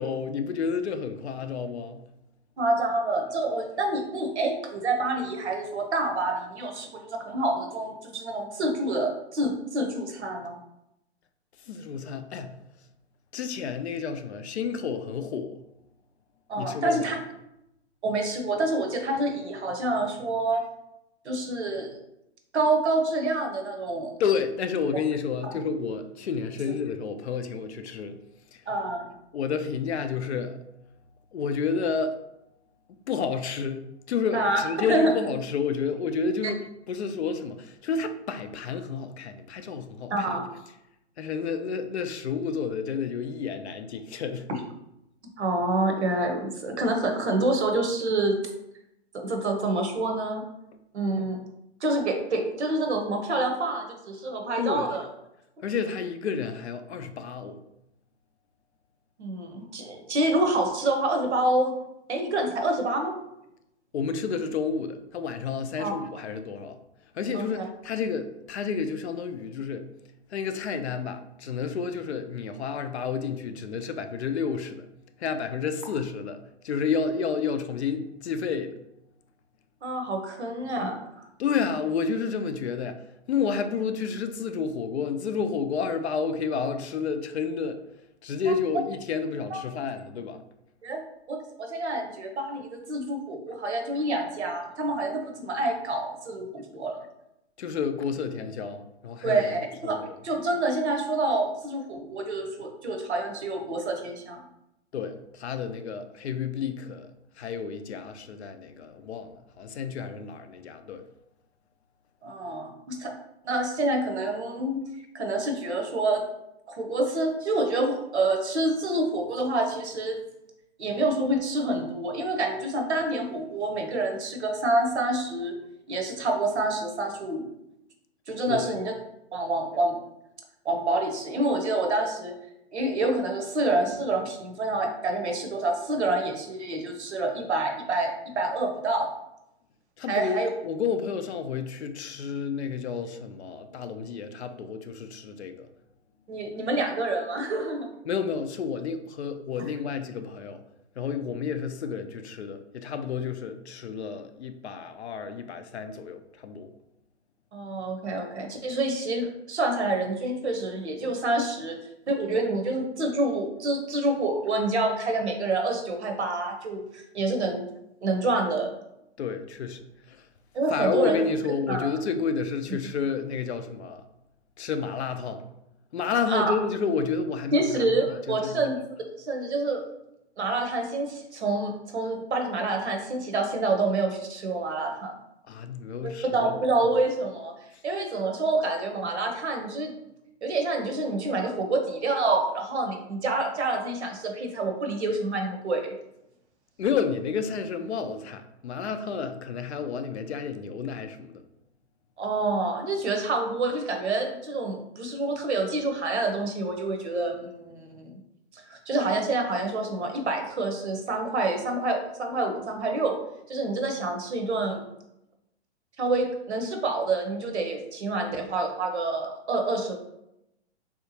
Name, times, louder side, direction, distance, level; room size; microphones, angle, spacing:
voice 1, 0.0-2.0 11.7-12.5 13.3-15.6 16.6-17.2 24.2-28.2 28.5-28.6 29.3-30.6 31.3-32.2 33.1-36.6 36.9-40.3 41.2-44.5 54.6-54.9 55.6-57.6 63.9-66.8 67.1-69.9 70.3-74.9 75.2-78.8 81.4-83.0 83.3-87.8 88.2-90.4 97.6-99.5 99.8-100.1 104.9-107.1 107.4-111.0 128.5-128.7 140.0-145.7 148.1-150.6 151.0-156.7 169.2-170.2 170.7-174.0 174.6-175.4 175.9-178.6 185.5-186.6 196.8-201.4, left 6 dB, 70° left, 0.5 m, -30 dB
voice 2, 2.6-10.6 16.5-17.2 18.0-20.6 21.2-21.9 22.5-24.1 26.6-26.7 28.7-29.1 34.3-34.6 34.9-35.1 40.1-40.5 44.5-44.6 45.4-48.5 49.1-50.4 50.9-51.4 51.8-55.0 59.2-61.7 62.1-63.1 65.8-65.9 67.3-67.6 79.8-81.3 88.5-88.6 89.5-89.6 90.8-91.0 91.3-97.0 99.2-100.0 100.2-104.4 112.2-113.1 113.4-114.8 115.1-116.2 116.7-120.2 120.8-125.5 125.9-127.4 128.3-128.9 129.3-130.0 130.6-132.4 132.7-139.1 140.1-140.5 146.3-147.9 157.5-161.8 162.1-167.6 168.0-168.7 170.5-171.2 171.7-171.9 176.3-176.5 177.5-178.8 179.2-179.8 180.4-185.1 186.0-187.5 187.8-189.9 190.4-195.9 202.2-208.2 208.5-213.2 213.5-214.8 216.0-219.9, right 2 dB, 75° right, 0.8 m, -27 dB
3.5 x 2.8 x 2.7 m
figure-of-eight pair, 115°, 34 cm